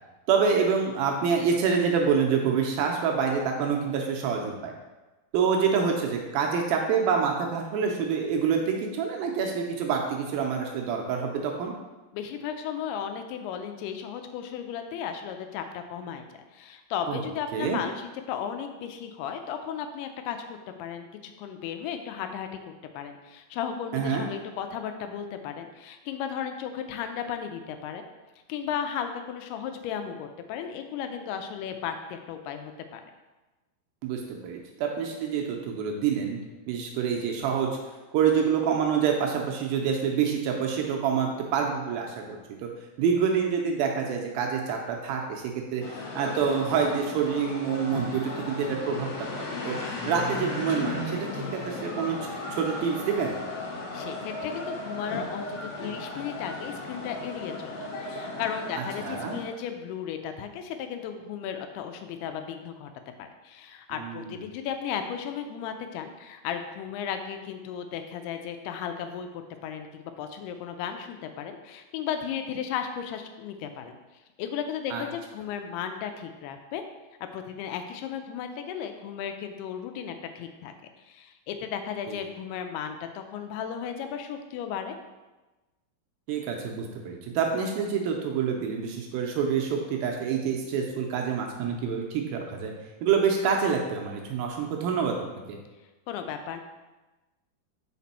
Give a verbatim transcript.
তবে এবং আপনি এছাড়া যেটা বললেন যে গভীর শ্বাস বা বাইরে তাকানো কিন্তু আসলে সহজ উপায়। তো যেটা হচ্ছে যে কাজের চাপে বা মাথা ভার হলে শুধু এগুলোতে কি চলে নাকি আসলে কিছু বাড়তি কিছুর আমার আসলে দরকার হবে তখন? বেশিরভাগ সময় অনেকেই বলেন যে এই সহজ কৌশলগুলাতেই আসলে ওদের চাপটা কমায় যায়। তবে যদি ওকে। আপনার মানসিক চাপটা অনেক বেশি হয়, তখন আপনি একটা কাজ করতে পারেন। কিছুক্ষণ বের হয়ে একটু হাঁটাহাঁটি করতে পারেন। হ্যাঁ, সহকর্মীদের হ্যাঁ। সঙ্গে একটু কথাবার্তা বলতে পারেন। কিংবা ধরেন চোখে ঠান্ডা পানি দিতে পারেন। কিংবা হালকা কোনো সহজ ব্যায়ামও করতে পারেন। এগুলা কিন্তু আসলে বাড়তি একটা উপায় হতে পারে। বুঝতে পেরেছি। তো আপনি আসলে যে তথ্যগুলো দিলেন, বিশেষ করে এই যে সহজ করে যেগুলো কমানো যায়, পাশাপাশি যদি আসলে বেশি চাপ হয় সেটাও কমাতে পারবো বলে আশা করছি। তো দীর্ঘদিন যদি দেখা যায় যে কাজের চাপটা থাকে সেক্ষেত্রে আ তো হয় যে শরীর, মন, মন দুটোতে কিন্তু এটার প্রভাবটা পড়ে। তো রাতে যে ঘুমানো সেটা ঠিক রাখতে আসলে কোনো ছো ছোট টিপস দিবেন? সেক্ষেত্রে কিন্তু ঘুমানোর অন্তত ত্রিশ মিনিট আগে স্ক্রিনটা এড়িয়ে চলুন। কারণ দেখা আচ্ছা। যাচ্ছে স্ক্রিনের যে ব্লু রেটা থাকে সেটা কিন্তু ঘুমের একটা অসুবিধা বা বিঘ্ন ঘটাতে পারে। আর হুম। প্রতিদিন যদি আপনি একই সময় ঘুমাতে চান, আর ঘুমের আগে কিন্তু দেখা যায় যে একটা হালকা বই পড়তে পারেন কিংবা পছন্দের কোনো গান শুনতে পারেন কিংবা ধীরে ধীরে শ্বাস প্রশ্বাস নিতে পারেন। এগুলো কিন্তু দেখবেন যে আচ্ছা। ঘুমের মানটা ঠিক রাখবে। আর প্রতিদিন একই সময় ঘুমাতে গেলে ঘুমের কিন্তু রুটিন একটা ঠিক থাকে। এতে দেখা যায় যে ঘুমের মানটা তখন ভালো হয়ে যায়, আবার শক্তিও বাড়ে। ঠিক আছে, বুঝতে পেরেছি। তো আপনি আসলে যে তথ্যগুলো দিলেন, বিশেষ করে শরীরের শক্তিটা আসলে এই যে স্ট্রেসফুল কাজের মাঝখানে কিভাবে ঠিক রাখা যায়, এগুলো বেশ কাজে লাগবে আমার। এর জন্য অসংখ্য ধন্যবাদ আপনাকে। কোনো ব্যাপার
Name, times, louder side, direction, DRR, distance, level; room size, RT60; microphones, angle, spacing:
voice 1, 0.3-4.7 5.3-11.7 17.1-17.2 17.5-17.8 23.9-24.3 34.0-36.4 36.7-37.7 38.1-42.7 43.0-45.8 46.1-49.1 49.4-52.2 52.5-53.4 59.0-59.4 63.9-64.3 74.9-75.0 82.1-82.2 86.3-92.7 93.0-95.2 95.5-95.6, right 6 dB, 80° right, 1 dB, 2.3 m, -27 dB
voice 2, 12.1-16.3 16.5-28.1 28.5-33.0 53.9-62.9 63.2-74.0 74.4-76.8 77.3-80.7 81.0-85.0 96.1-96.6, left 8 dB, 85° left, 6 dB, 2.6 m, -35 dB
sound 1, 45.8-59.4, left 2 dB, 70° left, 2.8 m, -36 dB
6.0 x 4.2 x 4.1 m, 1.1 s
omnidirectional pair, 4.5 m